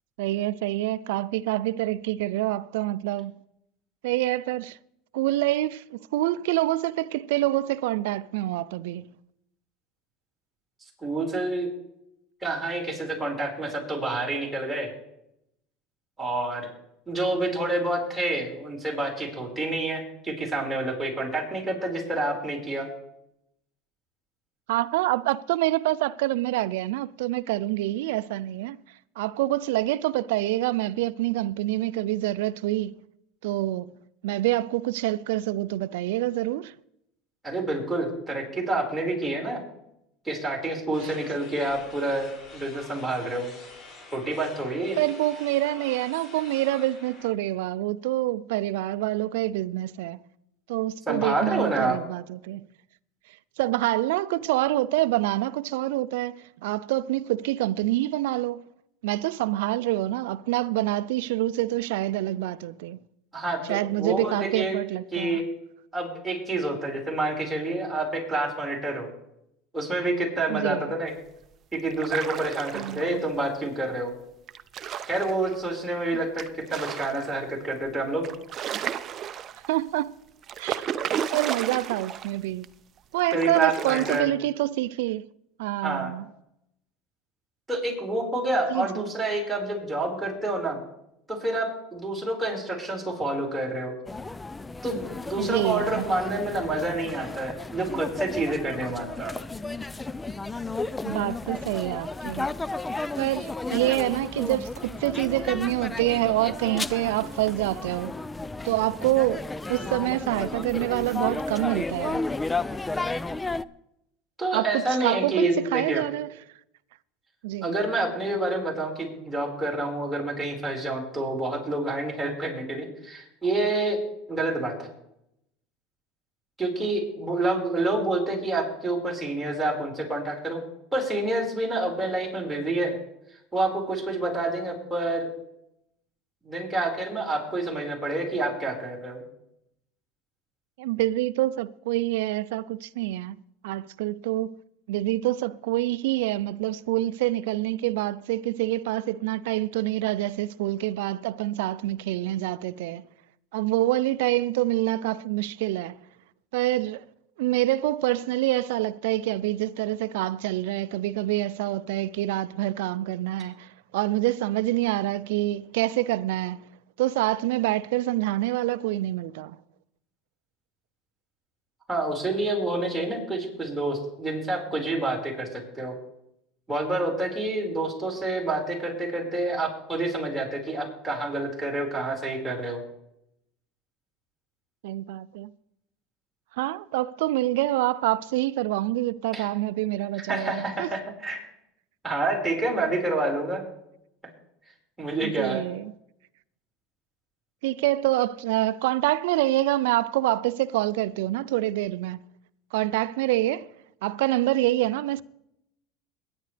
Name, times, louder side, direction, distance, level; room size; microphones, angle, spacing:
voice 1, 0.2-3.4 4.0-4.8 5.1-9.0 24.7-28.8 29.2-33.0 33.4-33.9 34.2-36.7 44.9-50.2 50.7-52.7 53.6-58.6 59.0-63.0 63.7-65.4 70.5-70.9 72.7-73.2 79.7-80.1 80.6-80.9 81.3-82.7 83.1-85.3 85.6-86.3 88.7-89.1 95.4-96.1 101.0-102.5 103.2-108.1 108.6-112.2 114.5-116.3 117.4-117.7 140.8-143.4 143.6-144.6 144.9-153.0 153.5-156.0 156.5-157.0 157.4-166.6 167.0-169.6 184.8-185.5 186.6-190.9 195.2-195.9 197.6-202.2 202.7-203.7 204.0-205.2, right 16 dB, 85° right, 0.5 m, -26 dB
voice 2, 11.0-11.7 12.4-14.9 16.2-16.7 17.1-22.9 37.4-39.6 40.2-43.5 44.1-45.0 51.1-52.0 63.3-64.8 65.1-65.4 65.9-69.1 69.7-71.1 71.7-74.1 75.1-78.2 83.3-84.3 85.8-86.1 87.7-90.8 91.3-93.9 94.8-99.3 114.4-116.0 117.6-124.0 124.3-124.9 126.6-130.6 130.9-133.0 133.5-135.3 136.4-139.2 171.9-176.0 176.7-182.8 189.3-189.5 190.3-191.4 192.0-193.6 195.0-195.6, right 2 dB, 10° right, 5.0 m, -28 dB
sound 1, 40.9-47.3, left 3 dB, 40° left, 3.6 m, -47 dB
sound 2, 71.9-73.2 74.5-75.6 76.4-77.4 77.8-77.9 78.2-79.8 80.4-82.4 82.6-82.7 83.3-84.2, right 9 dB, 40° right, 0.7 m, -33 dB
sound 3, 94.1-113.6, left 3 dB, 10° left, 0.4 m, -33 dB
22.5 x 10.5 x 3.4 m
supercardioid pair, 120°, 0 cm